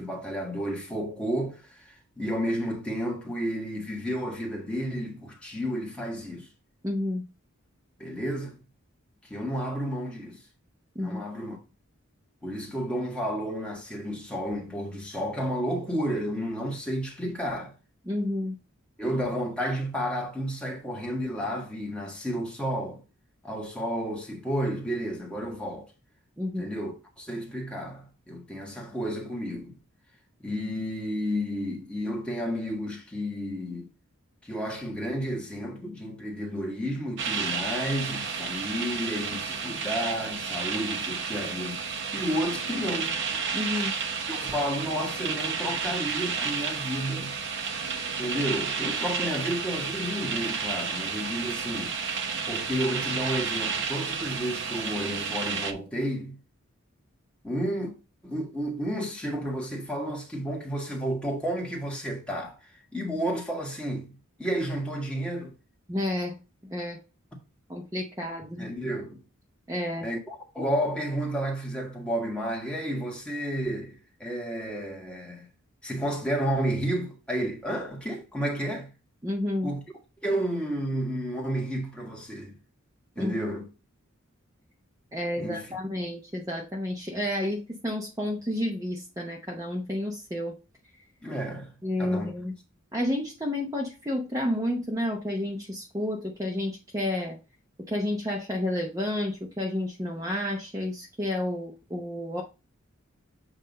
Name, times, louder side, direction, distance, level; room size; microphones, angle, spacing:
voice 1, 0.0-6.5 8.0-8.6 9.2-10.4 11.0-11.6 12.4-17.7 19.0-23.0 23.4-25.9 26.6-29.8 30.4-33.9 34.4-43.2 44.3-47.3 48.2-52.0 52.5-56.4 57.4-57.9 58.2-65.5 68.6-69.2 70.0-75.5 75.8-78.9 79.6-79.8 80.2-82.6 83.2-83.7 85.4-85.7 91.2-91.7 92.0-92.3, equal, 5° left, 1.5 m, -31 dB
voice 2, 6.8-7.2 10.9-11.2 18.1-18.5 26.4-26.7 43.5-43.9 65.9-66.3 66.7-67.0 67.7-68.7 69.7-70.1 79.2-79.7 83.2-83.3 85.1-90.6 91.8-92.5 92.9-97.4 97.9-102.4, left 1 dB, 15° right, 0.8 m, -30 dB
sound 1, 37.2-55.7, right 5 dB, 60° right, 0.9 m, -31 dB
7.6 x 2.7 x 5.2 m
head